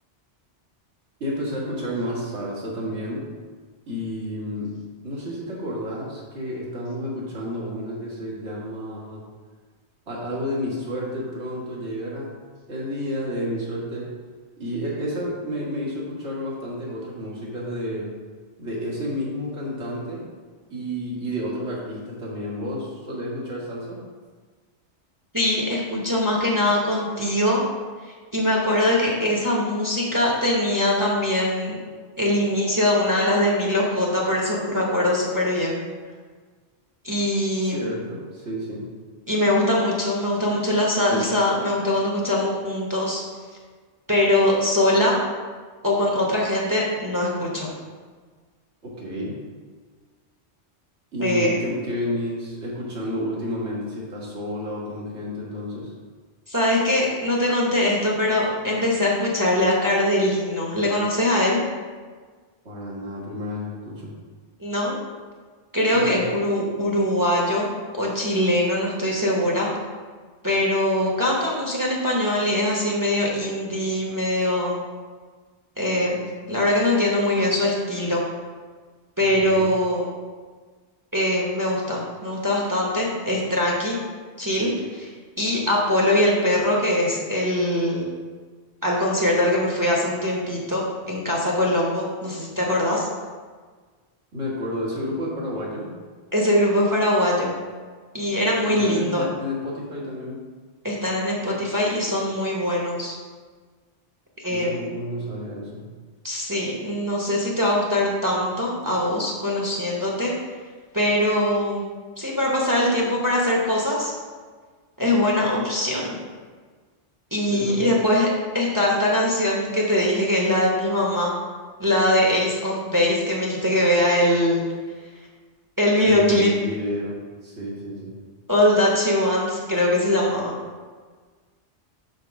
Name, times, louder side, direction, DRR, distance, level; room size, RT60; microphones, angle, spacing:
voice 1, 1.2-3.3 3.9-9.3 10.1-12.4 12.7-14.2 14.6-18.2 18.6-20.3 20.7-24.0 37.7-38.9 48.8-49.4 51.1-55.9 62.7-64.1 65.9-66.2 79.2-79.7 94.3-95.9 98.7-100.4 104.5-105.9 117.5-117.9 126.0-128.2, equal, 75° right, -4 dB, 1.9 m, -31 dB
voice 2, 25.3-27.6 28.3-31.8 32.2-35.8 37.0-37.9 39.3-43.2 44.1-45.2 45.8-47.7 51.2-51.6 56.5-61.6 64.6-64.9 65.7-69.7 70.4-74.8 75.8-78.2 79.2-80.0 81.1-84.0 84.4-85.1 85.4-88.1 88.8-93.1 96.3-97.5 98.1-99.2 100.8-103.1 104.4-104.9 106.2-110.3 110.9-111.8 112.2-114.1 115.0-116.2 117.3-118.3 118.5-121.3 121.8-124.6 125.8-126.5 128.5-130.5, left 1 dB, 20° right, -4 dB, 1.0 m, -22 dB
5.2 x 4.4 x 6.1 m, 1.5 s
omnidirectional pair, 1.2 m